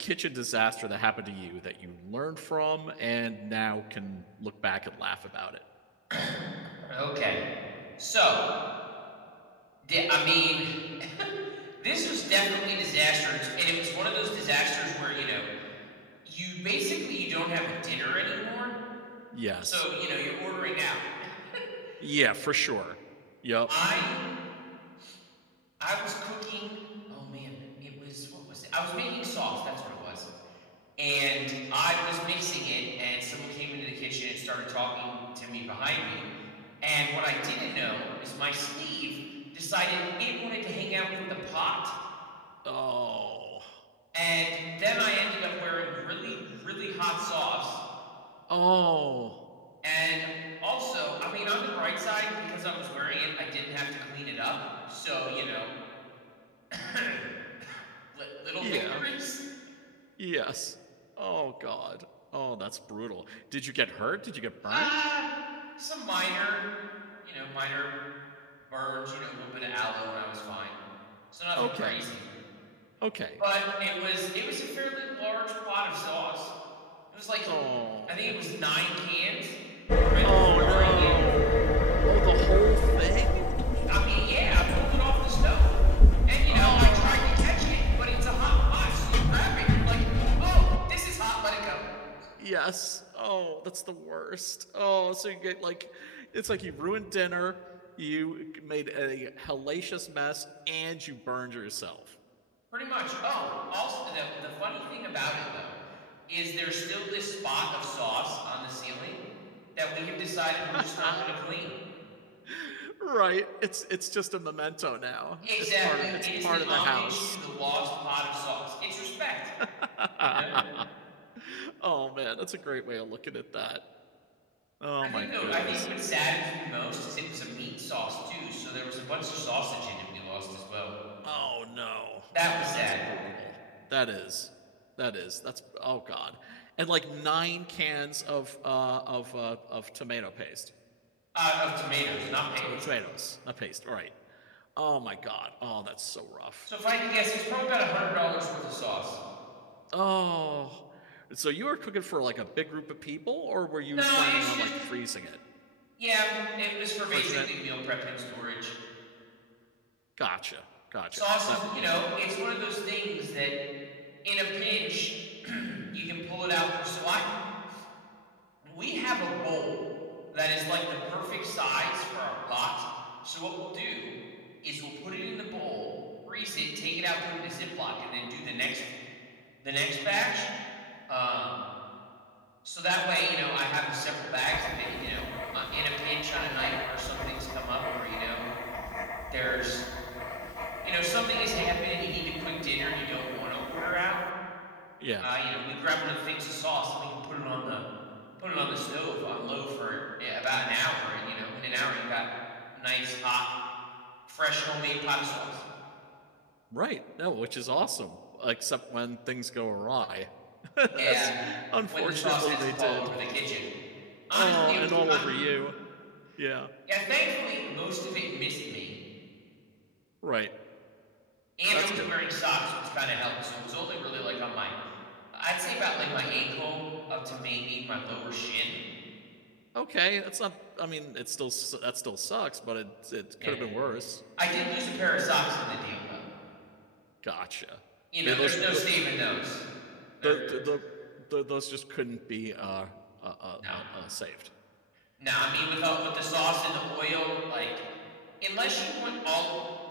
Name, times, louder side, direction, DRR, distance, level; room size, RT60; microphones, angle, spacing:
voice 1, 0.0-5.6 19.3-19.8 22.0-23.0 23.4-23.7 42.6-43.8 48.5-49.4 58.6-59.0 60.2-60.7 61.2-62.0 62.3-65.0 71.6-72.0 73.0-73.4 77.5-78.3 80.2-81.6 82.1-83.5 86.5-88.2 92.4-97.6 98.0-102.0 110.7-111.5 112.5-115.5 115.8-116.1 116.4-117.4 120.0-120.8 121.4-123.8 124.8-125.9 131.2-133.5 133.9-134.5 135.0-140.6 142.6-144.1 144.8-146.7 149.9-150.8 151.1-155.4 157.1-157.5 160.2-160.6 160.9-161.2 161.5-162.0 195.0-195.3 206.7-210.3 210.8-213.0 214.3-215.7 216.4-216.7 220.2-220.5 221.7-222.1 229.7-234.2 237.2-237.8 238.3-238.8 240.2-240.8 241.3-242.9 243.2-244.4, right 5 dB, 80° right, 14 dB, 0.6 m, -31 dB
voice 2, 6.8-7.4 8.0-8.4 9.8-15.7 16.2-18.7 19.7-22.1 23.7-24.2 25.0-25.2 25.8-30.2 31.0-36.2 36.8-39.2 39.5-41.9 44.1-47.8 49.8-50.3 50.6-54.5 54.9-55.7 56.7-57.3 57.6-57.8 58.1-59.4 64.6-65.2 65.8-66.7 67.2-67.9 68.7-70.8 71.3-72.2 73.4-76.5 77.1-77.5 78.1-79.6 79.9-80.3 80.6-81.1 83.7-85.8 86.3-90.0 90.4-91.8 102.7-105.7 106.3-109.2 109.8-111.7 115.4-119.4 120.2-120.5 125.0-130.9 132.3-133.1 141.3-142.9 146.6-149.2 153.9-154.7 156.0-158.7 161.1-163.5 164.2-165.1 165.4-167.3 167.7-167.8 168.6-169.8 170.3-172.8 173.2-174.1 174.6-176.0 176.3-178.8 179.6-180.5 181.1-181.6 182.6-188.5 189.3-189.9 190.8-194.2 195.2-197.8 198.4-202.3 202.7-203.4 204.3-205.6 210.9-211.3 211.9-213.7 214.3-215.3 216.9-218.9 221.6-224.7 225.3-226.8 227.1-228.8 233.4-233.5 234.4-236.2 238.1-239.6 240.2-240.3 243.6-243.8 245.2-247.7 248.4-249.5, right 2 dB, 55° right, -1 dB, 6.8 m, -31 dB
sound 1, 79.9-90.8, left 1 dB, 35° left, 0.9 m, -23 dB
Writing, 184.4-194.2, left 2 dB, 15° left, 1.2 m, -39 dB
28.0 x 14.5 x 9.8 m, 2.5 s
head